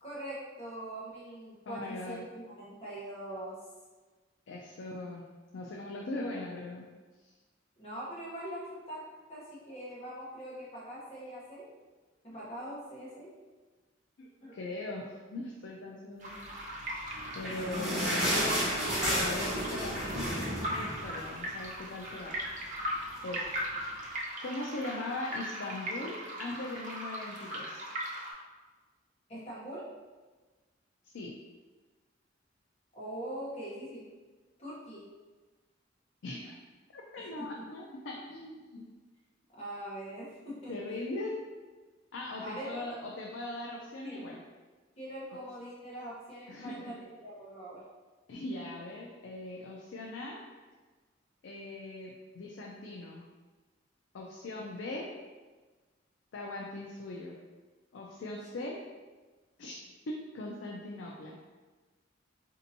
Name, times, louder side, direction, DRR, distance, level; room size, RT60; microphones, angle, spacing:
voice 1, 0.0-3.6 6.1-6.5 7.8-11.7 12.2-13.3 14.4-14.6 29.3-29.9 32.9-34.1 34.6-35.1 37.2-37.3 37.6-37.7 39.6-41.0 42.4-42.9 44.0-44.2 45.0-47.0 47.2-47.8, right 1 dB, 30° left, -7 dB, 0.9 m, -42 dB
voice 2, 1.7-2.2 4.5-5.2 5.5-6.9 14.2-16.4 17.3-18.6 19.2-22.4 23.2-23.4 24.4-27.8 31.1-31.3 36.2-36.6 36.9-38.8 40.7-41.3 42.1-44.4 46.5-46.8 48.3-50.4 51.4-53.2 54.1-55.1 56.3-57.4 57.9-58.8 59.6-59.8 60.1-61.4, left 2 dB, 70° left, -1 dB, 0.4 m, -40 dB
sound 1, 16.2-28.3, equal, 40° right, 0.7 m, -39 dB
sound 2, 17.0-21.7 22.1-22.2 22.5-22.7 23.3-23.4, equal, 5° right, 1.2 m, -32 dB
4.3 x 2.7 x 2.7 m, 1.3 s
head